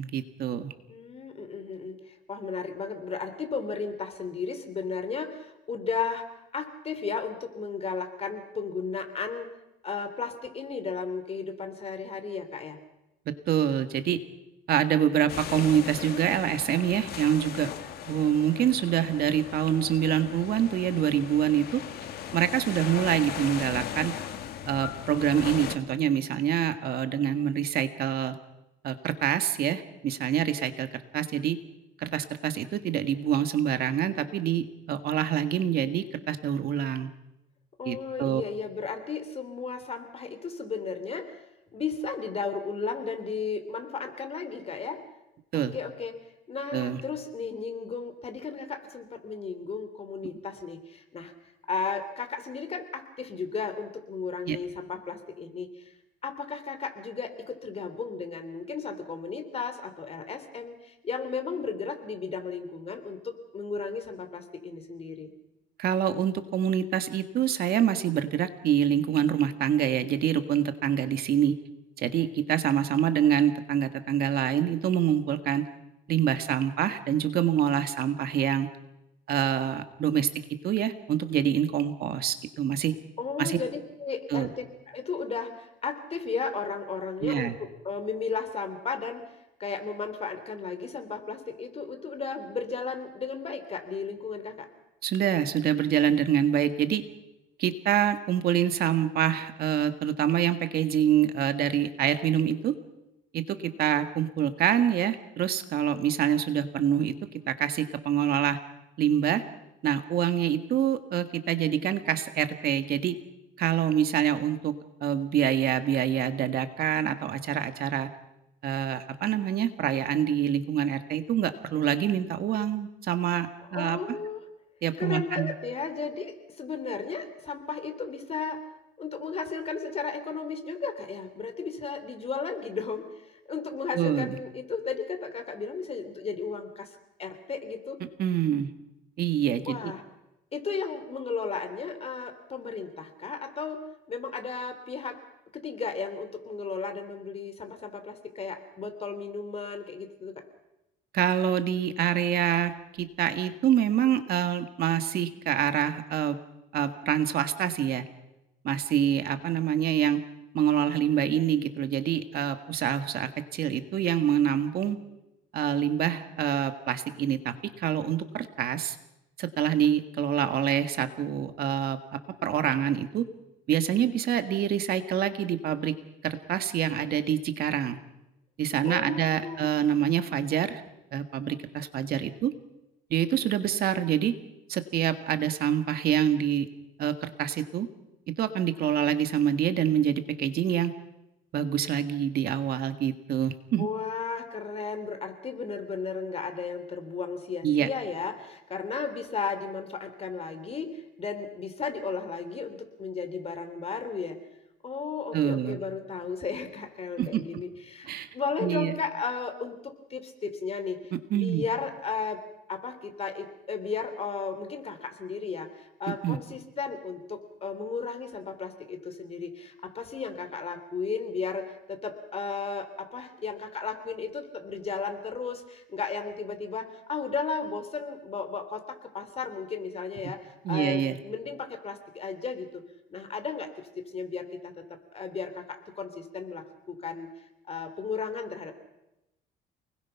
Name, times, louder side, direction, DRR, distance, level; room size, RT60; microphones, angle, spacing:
voice 1, 0.0-0.7 13.3-14.2 14.7-17.7 18.1-21.8 22.3-24.1 24.7-28.4 28.8-30.9 31.1-31.6 32.0-37.1 37.9-38.4 45.5-45.7 46.7-47.0 54.5-54.6 65.8-71.6 72.0-75.6 76.1-78.7 79.3-80.3 80.6-82.9 83.4-83.6 84.3-84.5 87.2-87.5 95.0-97.0 97.6-102.8 103.3-107.1 107.5-108.6 109.0-109.4 109.8-113.2 113.6-114.7 115.0-118.1 118.6-124.0 124.8-125.5 134.0-134.4 138.2-138.7 139.2-139.8 151.1-152.7 153.0-156.4 156.7-158.0 158.6-160.2 160.5-165.0 165.5-169.0 169.4-173.3 173.7-175.9 176.2-178.0 178.6-180.8 181.1-182.5 183.1-184.3 184.7-186.7 187.0-187.9 188.4-190.9 191.5-193.9 197.6-197.9 205.3-205.8 207.2-207.4 208.1-208.3 208.6-209.0 211.3-211.6 216.1-216.4 230.7-231.1, right 10 dB, 65° right, 9 dB, 1.8 m, -26 dB
voice 2, 0.9-9.5 9.8-12.8 37.8-41.4 41.7-45.0 45.5-46.2 46.5-51.3 51.7-55.9 56.2-65.3 83.2-94.7 123.7-124.4 125.0-128.6 129.0-138.0 139.7-140.0 140.5-145.2 145.5-150.4 178.9-179.7 193.8-204.4 204.8-212.4 212.7-232.8 233.1-237.3 237.7-238.7, left 5 dB, 35° left, 8 dB, 3.5 m, -34 dB
sound 1, 15.3-25.8, left 10 dB, 65° left, 1.8 m, -38 dB
29.0 x 20.5 x 5.9 m, 0.92 s
cardioid pair, 110°, 17 cm